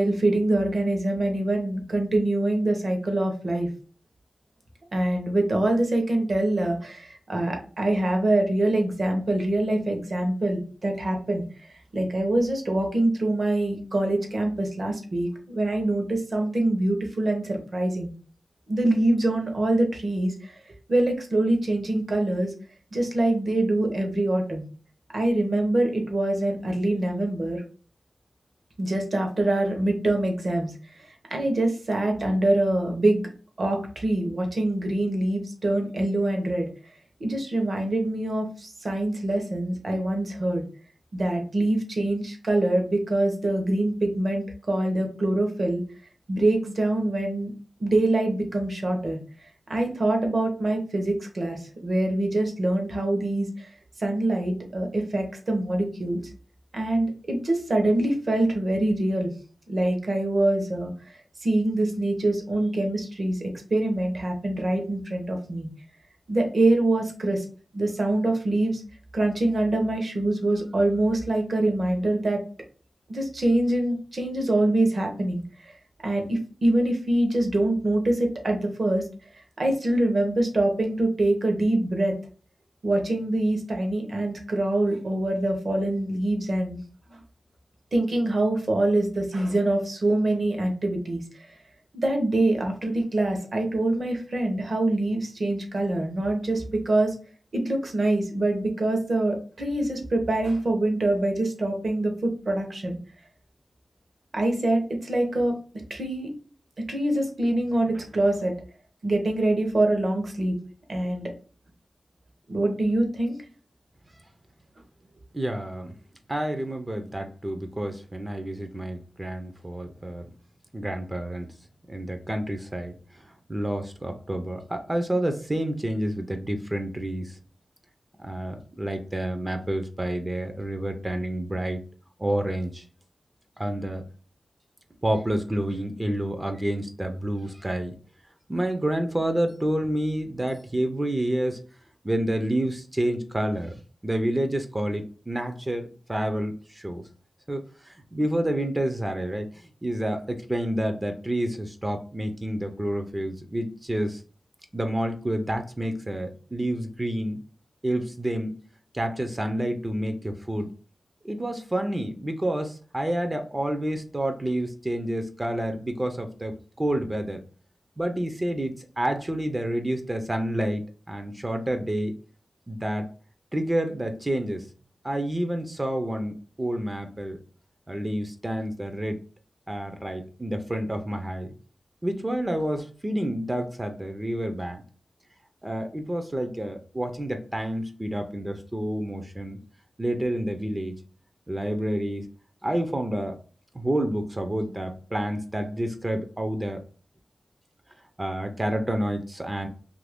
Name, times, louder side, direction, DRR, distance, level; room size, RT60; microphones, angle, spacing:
voice 1, 0.0-3.7 4.9-11.4 11.9-18.1 18.7-22.5 22.9-24.6 25.1-27.6 28.8-33.3 33.6-36.7 37.2-40.6 41.1-45.9 46.3-47.5 47.8-49.2 49.7-53.7 54.0-56.2 56.7-59.3 59.7-65.7 66.3-67.4 67.7-68.8 69.1-72.4 73.1-75.8 76.0-79.1 79.6-82.2 82.8-86.8 87.9-91.5 91.9-97.1 97.5-103.0 104.3-105.6 105.9-106.3 106.9-108.6 109.0-110.6 110.9-111.3 112.5-113.4, right 1 dB, 55° right, 3 dB, 0.9 m, -25 dB
voice 2, 115.3-116.0 116.3-120.3 120.7-121.5 121.9-127.4 128.2-131.8 132.2-132.8 133.6-134.0 135.0-137.9 138.5-141.6 142.0-143.7 144.0-147.0 147.5-154.2 154.7-157.4 157.8-158.6 158.9-160.7 161.2-167.4 168.0-172.1 172.7-173.1 173.5-174.7 175.0-177.4 177.9-179.2 179.7-181.5 182.0-184.8 185.6-189.6 190.0-191.0 191.5-192.2 192.6-193.4 193.7-196.8 198.2-199.7, right 1 dB, 25° right, 6 dB, 0.5 m, -29 dB
2.8 x 2.6 x 3.4 m, 0.39 s
wide cardioid pair, 80°, 0 cm